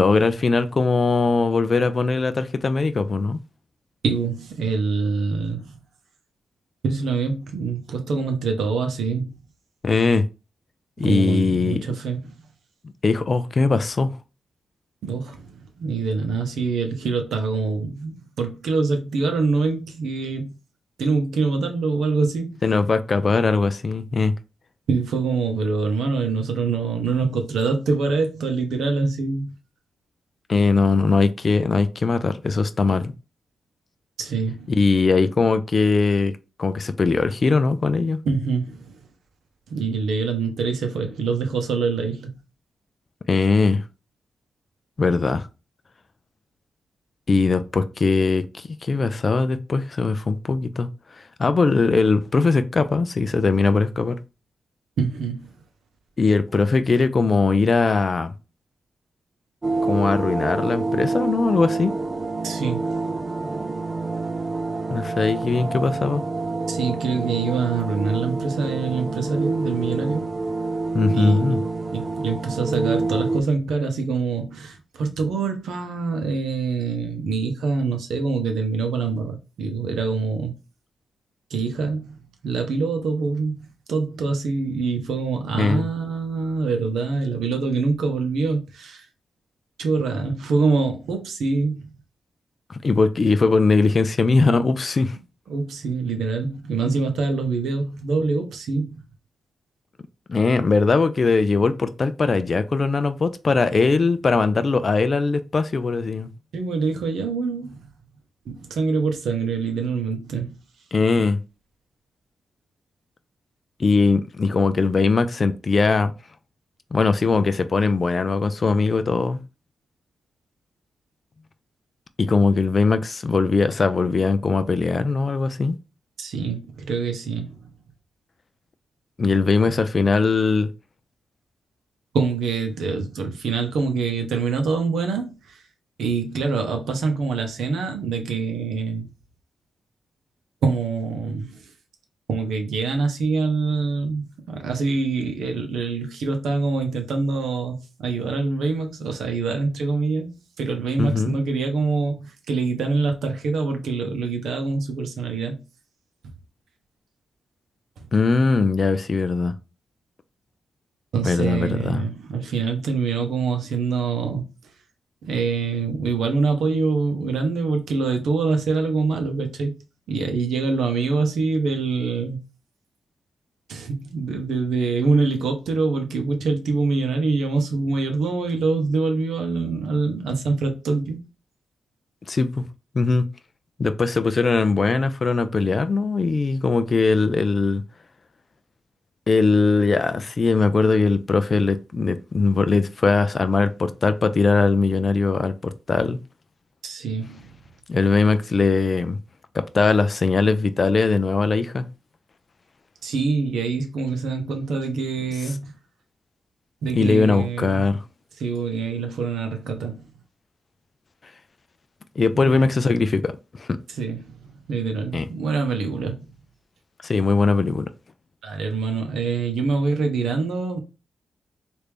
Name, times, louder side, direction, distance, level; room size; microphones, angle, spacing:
voice 1, 0.0-3.4 9.8-10.2 11.0-11.8 13.0-14.1 22.6-24.3 30.5-33.1 34.7-36.3 36.6-38.2 43.3-43.8 45.0-45.5 47.3-50.9 51.4-54.2 56.2-58.3 59.9-61.9 64.9-66.2 70.9-71.6 85.5-85.8 92.7-95.2 100.3-106.3 110.9-111.4 113.8-116.1 116.9-119.4 122.2-125.8 129.2-130.7 151.0-151.4 158.1-159.5 161.2-162.0 182.3-182.7 182.9-183.3 183.8-187.8 189.3-196.2 197.9-199.2 199.5-201.9 206.9-208.0 212.2-213.3 213.6-213.7 215.1-215.3 217.0-217.9, left 4 dB, 50° left, 0.4 m, -20 dB
voice 2, 4.0-5.7 6.8-9.3 11.0-12.3 15.0-20.5 21.0-22.6 24.9-29.5 34.2-34.7 38.2-39.0 39.7-42.3 55.0-55.5 62.4-63.0 66.7-70.3 71.1-71.4 71.9-80.5 81.5-82.2 82.4-83.6 83.9-89.1 89.8-91.9 95.5-99.0 106.5-107.8 108.5-110.6 126.2-127.7 132.1-135.6 136.0-139.1 140.6-141.6 142.3-150.3 150.6-155.6 158.0-158.1 161.1-164.5 165.2-169.8 170.1-172.4 173.7-181.2 196.8-197.5 203.0-205.7 206.8-207.9 208.4-210.0 212.4-212.7 213.9-214.3 214.7-216.3 218.4-220.8, right 4 dB, 80° right, 0.7 m, -25 dB
sound 1, 59.6-73.4, right 3 dB, 35° right, 0.3 m, -27 dB
3.2 x 2.5 x 3.3 m
supercardioid pair, 45°, 0 cm